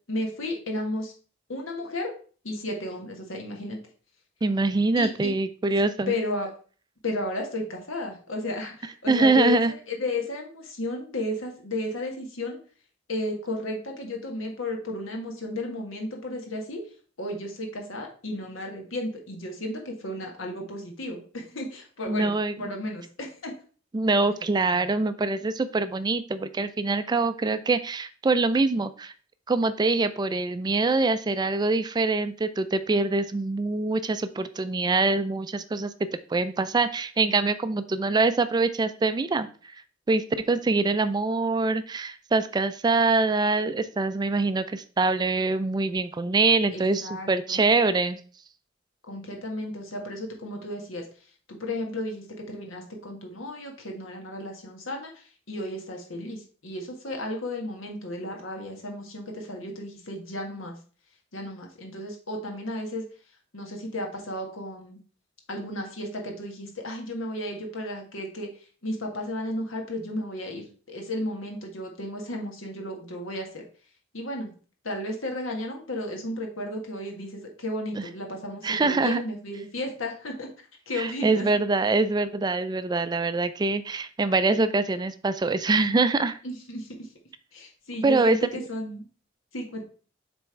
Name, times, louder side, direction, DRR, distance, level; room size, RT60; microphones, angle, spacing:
voice 1, 0.1-1.1 1.5-2.1 2.4-3.8 4.9-5.3 6.1-6.5 7.0-12.6 13.1-16.9 17.2-23.5 46.7-47.6 49.1-51.0 51.5-60.8 61.3-63.0 63.5-65.0 65.5-68.5 68.8-73.6 74.1-74.5 74.8-80.5 80.9-81.5 86.4-87.1 87.5-89.0 89.5-89.8, left 1 dB, 90° left, 1 dB, 1.6 m, -33 dB
voice 2, 4.4-6.1 9.1-9.7 22.1-22.5 23.9-29.1 29.5-39.5 40.1-48.2 78.0-78.1 78.6-79.2 80.9-86.4 88.0-88.7, right 3 dB, 20° right, 12 dB, 0.3 m, -24 dB
7.1 x 3.5 x 4.4 m, 0.41 s
head